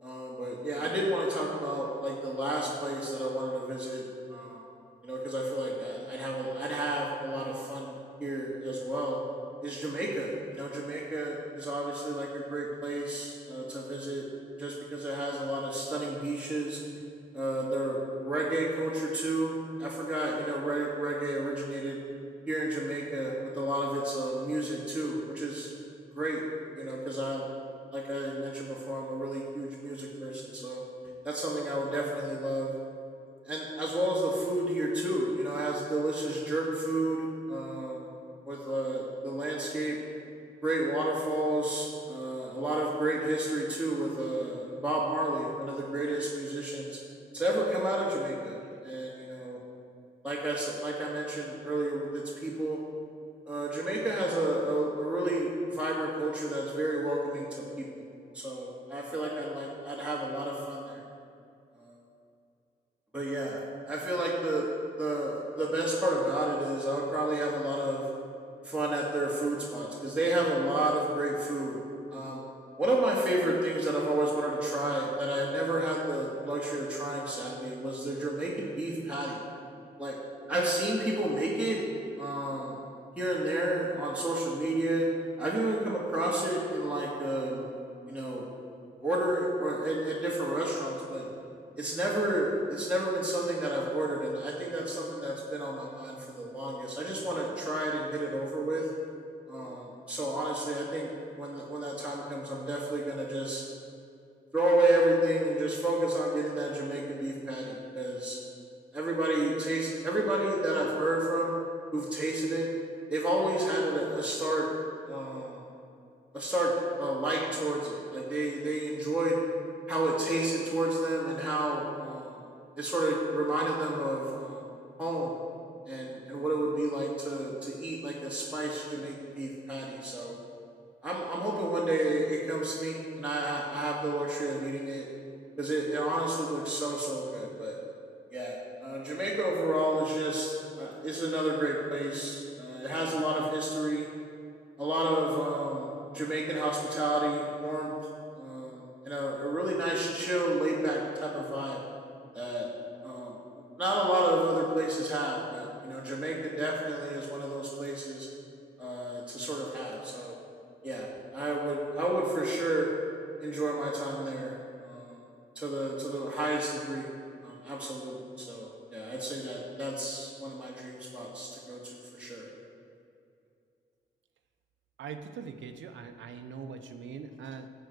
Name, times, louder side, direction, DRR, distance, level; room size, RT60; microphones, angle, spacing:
voice 1, 0.0-4.6 5.0-7.9 8.2-9.2 9.6-14.3 14.6-16.8 17.3-22.0 22.5-25.7 26.2-26.4 26.7-27.5 27.9-30.8 31.2-32.7 33.5-38.1 38.5-40.0 40.6-47.0 47.3-49.6 50.2-52.8 53.5-58.1 58.3-61.0 61.8-62.0 63.1-64.7 65.0-68.1 68.6-71.8 72.1-72.4 72.8-79.4 80.0-80.1 80.5-81.8 82.2-82.8 83.2-85.1 85.4-87.7 88.1-88.5 89.0-91.3 91.8-98.9 99.5-101.1 101.4-103.6 104.5-108.4 108.9-111.5 111.9-112.7 113.1-114.7 115.1-115.6 116.3-116.7 117.0-119.4 119.9-122.4 122.8-124.6 125.0-125.3 125.9-130.4 131.0-135.1 135.6-137.8 138.3-144.1 144.8-147.9 148.4-151.8 152.3-152.7 153.0-158.3 158.8-160.4 160.8-162.9 163.4-165.2 165.6-167.1 167.4-172.5, right 1 dB, 5° right, -6 dB, 2.2 m, -31 dB
voice 2, 175.0-177.7, right 6 dB, 85° right, 8 dB, 0.6 m, -42 dB
11.5 x 4.7 x 8.0 m, 2.4 s
cardioid pair, 50°, 19 cm